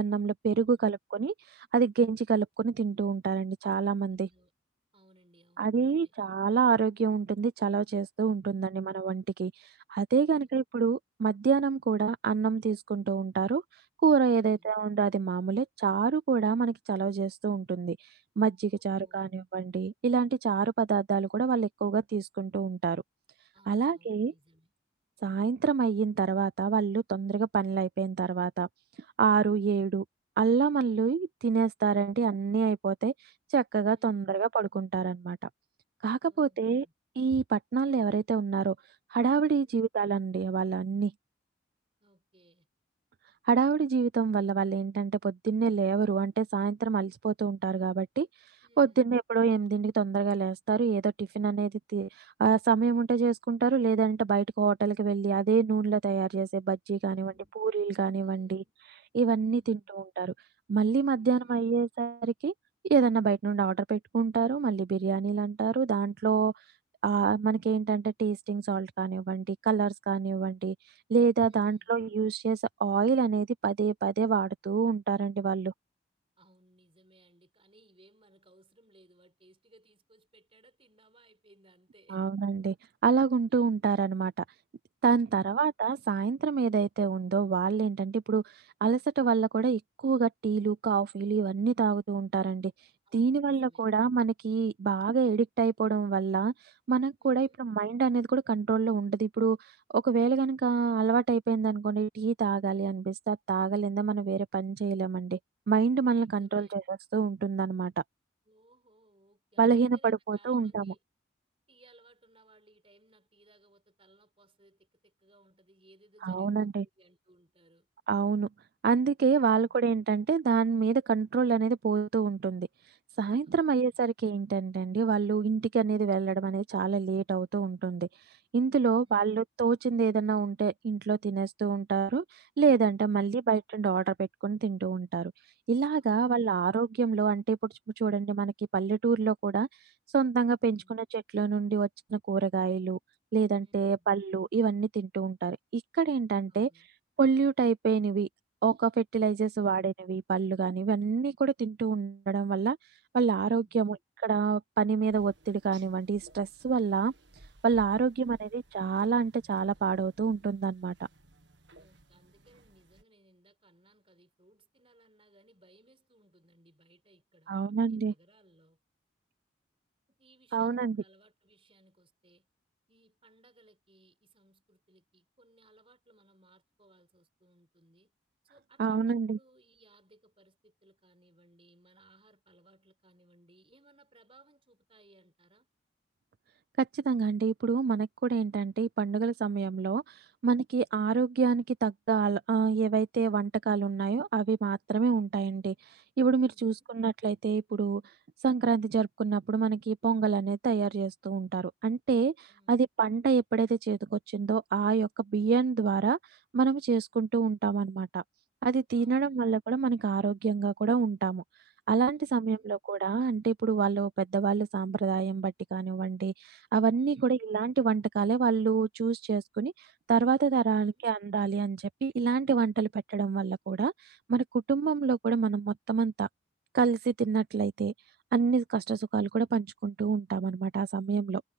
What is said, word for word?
అన్నంలో పెరుగు కలుపుకొని, అది గెంజి కలుపుకొని తింటూ ఉంటారండి చాలామంది. అవును. అవునండి. అవును. అది నిజమే. చాలా ఆరోగ్యం ఉంటుంది. చలవ చేస్తూ ఉంటుందండి మన ఒంటికి. అదే గనక ఇప్పుడు మధ్యాహ్నం కూడా అన్నం తీసుకుంటూ ఉంటారు. కూర హ్మ్. ఏదైతే ఉందో అది మామూలే. చారు కూడా మనకి చలవ చేస్తూ ఉంటుంది. మజ్జిగ చారు అవును. కానివ్వండి, ఇలాంటి చారు పదార్థాలు కూడా వాళ్ళు ఎక్కువగా తీసుకుంటూ ఉంటారు. అలాగే అవునవును. నిజమే. సాయంత్రం అయిన తర్వాత వాళ్ళు తొందరగా పనులయిపోయిన తర్వాత ఆరు, ఏడు అల్లా మళ్ళీ తినేస్తారండి. అన్నీ అయిపోతాయి. చక్కగా హ్మ్. తొందరగా పడుకుంటారనమాట. కాకపోతే ఓహో! ఈ పట్టణాల్లో ఎవరైతే ఉన్నారో హడావిడి జీవితాలండి వాళ్ళన్నీ. ఓకే. హడావిడి జీవితం వల్ల వాళ్ళేంటంటే పొద్దున్నే లేవరు. అంటే సాయంత్రం అలసిపోతూ ఉంటారు గాబట్టి, హ్మ్. పొద్దున్నే ఎప్పుడో ఎనిమిదికి తొందరగా లేస్తారు. ఏదో టిఫిన్ అనేది తి ఆహ్, సమయం ఉంటే చేసుకుంటారు. లేదంటే బయటకి హోటల్‌కి వెళ్ళి అదే నూనెలో తయారు చేసే బజ్జీ కానివ్వండి, పూరీలు కానివ్వండి, హ్మ్. ఇవన్నీ హ్మ్. తింటూ ఉంటారు. మళ్ళీ మధ్యాహ్నం అయ్యేసరికి ఏదన్నా బయట నుండి ఆర్డర్ పెట్టుకుంటారు. మళ్ళీ బిర్యానీలంటారు. దాంట్లో ఆహ్, మనకేంటంటే టేస్టింగ్ సాల్ట్ కానివ్వండి, కలర్స్ కానివ్వండి, లేదా హ్మ్. దాంట్లో యూజ్ చేసే ఆయిల్ అనేది పదే పదే వాడుతూ ఉంటారండి వాళ్ళు. అవును. నిజమే అండి. కానీ ఇవేం మనకవసరం లేదు. వాడు టేస్టీగా తీసుకొచ్చి పెట్టాడా, తిన్నామా అయిపోయింది అంతే. అవునండి. అలాగుంటూ ఉంటారనమాట. దాని తర్వాత సాయంత్రం ఏదైతే ఉందో వాళ్ళేంటంటే ఇప్పుడు అలసట వల్ల కూడా ఎక్కువగా టీలు, కాఫీలు ఇవన్నీ తాగుతూ ఉంటారండి. అవును. దీనివల్ల నిజమే. కూడా మనకి బాగా ఎడిక్ట్ అయిపోవడం వల్ల మనకు కూడా హ్మ్. ఇప్పుడు మైండ్ అనేది కూడా కంట్రోల్‌లో ఉండదు. ఇప్పుడు ఒకవేళ గనక అలవాటయిపోయిందనుకోండి టీ తాగాలి అనిపిస్తే అది తాగలేందే మనం వేరే పని చేయలేమండి. మైండ్ మనల్ని నిజమే కంట్రోల్ అండి. చేసేస్తూ ఉంటుందనమాట. ఓహో! ఓకే. బలహీన అందుకే గదా! పడిపోతూ చాలామంది ఉంటాము. టీ అలవాటున్న వాళ్ళు ఈ టైం నాకు టీ తాగకపోతే తలనొప్పొస్తది, తిక్క తిక్కగా ఉంటది, ఏదేదో అవునండి. జరిగిపోతుంది అంటూ ఉంటారు. అవును. అందుకే వాళ్ళు కూడా ఏంటంటే దాని మీద కంట్రోల్ అనేది పోతూ ఉంటుంది. సాయంత్రం ఓకే. అయ్యేసరికి ఏంటంటే అండి వాళ్ళు ఇంటికనేది వెళ్ళడం అనేది చాలా లేట్ అవుతూ ఉంటుంది. ఇందులో హ్మ్. వాళ్ళు తోచింది ఏదన్నా ఉంటే ఇంట్లో తినేస్తూ ఉంటారు. లేదంటే మళ్ళీ బయట నుండి ఆర్డర్ పెట్టుకొని తింటూ ఉంటారు. ఇలాగా వాళ్ళ ఓకే. ఆరోగ్యంలో అంటే ఇప్పుడు చు చూడండి మనకి పల్లెటూరులో కూడా సొంతంగా హ్మ్. పెంచుకున్న చెట్ల నుండి వచ్చిన కూరగాయలు, లేదంటే హ్మ్. పళ్ళు ఇవన్నీ తింటూ ఉంటారు. ఇక్కడేంటంటే అవును. పొల్యూట్ అయిపోయినవి. ఒక ఫెర్టిలైజర్స్ వాడినవి పళ్ళు గాని, ఇవన్నీ కూడా తింటూ ఉండడం వల్ల వాళ్ళ హ్మ్. ఆరోగ్యము ఇక్కడ పని మీద ఒత్తిడి కానివ్వండి, స్ట్రెస్ వల్ల వాళ్ళ ఆరోగ్యం అనేది చాలా అంటే చాలా పాడవుతూ ఉంటుందనమాట. ఓకే. అందుకే నిజంగా నేనిందాక అన్నాను కదా! ఈ ఫ్రూట్స్ తినాలన్నా గాని భయమేస్తూ ఉంటుందండి బయట ఇక్కడ ఈ అవునండి. నగరాల్లో. ఈ విషయానికి అవునండి. ఇప్పుడు అలవాట్ల విషయానికొస్తే, ఈ పండగలకి, ఈ సంస్కృతులకి కొన్ని అలవాట్లు మనం మార్చుకోవాల్సి వస్తూ ఉంటుంది. సో, అవునండి. అట్లాంటప్పుడు ఈ ఆర్థిక పరిస్థితులు కానివ్వండి, మన ఆహారపు అలవాట్లు కానివ్వండి, ఏమన్నా ప్రభావం చూపుతాయి అంటారా? ఖచ్చితంగా అండి. ఇప్పుడు మనకి కూడా ఏంటంటే, ఈ పండుగల సమయంలో మనకి ఆరోగ్యానికి తగ్గ అల ఆహ్, ఏవైతే వంటకాలున్నాయో అవి మాత్రమే ఉంటాయండి. ఇప్పుడు మీరు హ్మ్. చూసుకున్నట్లయితే ఇప్పుడు సంక్రాంతి జరుపుకున్నప్పుడు మనకి పొంగలనేది తయారు చేస్తూ ఉంటారు. అంటే హ్మ్. అది పంట ఎప్పుడైతే చేతికొచ్చిందో ఆ యొక్క బియ్యం ద్వారా మనము చేసుకుంటూ ఉంటామనమాట. అది తినడం అవును. వల్ల కూడా మనకి ఆరోగ్యంగా కూడా ఉంటాము. అలాంటి సమయంలో కూడా అంటే ఇప్పుడు వాళ్ళు పెద్దవాళ్ళు సాంప్రదాయం బట్టి కానివ్వండి అవన్నీ హ్మ్. కూడా ఇలాంటి వంటకాలే వాళ్ళు చూజ్ చేసుకొని, తర్వాత హుహు. తరాలకి అందాలి అని చెప్పి ఇలాంటి వంటలు పెట్టడం వల్ల కూడా, మన కుటుంబంలో కూడా మనం మొత్తమంతా కలిసి తిన్నట్లయితే, అన్ని కష్ట సుఖాలు కూడా పంచుకుంటూ ఉంటామనమాట ఆ సమయంలో.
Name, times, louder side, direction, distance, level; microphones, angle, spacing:
voice 1, 0.0-4.3 5.6-23.0 23.7-24.3 25.2-28.7 29.2-30.0 30.4-35.4 36.0-36.9 37.2-38.8 39.1-41.1 43.4-57.3 57.6-58.5 59.1-60.3 60.7-62.5 62.8-66.7 67.0-75.7 82.1-82.8 83.0-84.3 85.0-105.4 105.7-107.9 109.6-110.9 116.2-116.9 118.1-118.5 118.8-135.3 135.7-143.0 143.3-146.7 147.2-148.3 148.6-152.8 153.1-154.0 154.2-157.1 157.6-160.9 167.5-168.1 170.5-171.0 178.8-179.4 186.8-198.1 198.4-208.2 208.6-211.4 211.9-226.3 226.7-227.9 228.3-231.4, right 6 dB, 55° right, 0.3 m, -27 dB
voice 2, 0.6-0.9 4.0-4.5 4.9-6.1 8.3-8.8 10.1-10.5 14.3-14.7 18.7-19.3 23.5-24.7 33.9-34.3 36.2-36.9 39.5-39.8 42.0-42.7 48.6-49.1 56.9-57.5 58.2-58.8 59.4-59.9 61.0-61.7 71.5-71.9 76.4-82.2 83.5-83.7 85.0-85.5 93.1-93.8 97.2-97.7 106.3-106.7 108.5-111.0 111.7-117.9 123.4-123.6 128.8-129.3 136.0-136.5 140.6-140.9 143.6-144.1 146.5-146.9 149.3-149.9 153.4-154.0 161.8-168.8 170.1-172.5 172.9-178.1 178.4-185.7 196.4-196.9 202.5-202.8 208.9-209.4 212.1-212.8 217.0-217.5 220.6-221.1, right 2 dB, 30° right, 6.0 m, -64 dB
sound 1, 155.1-163.0, right 2 dB, 75° right, 1.7 m, -58 dB
head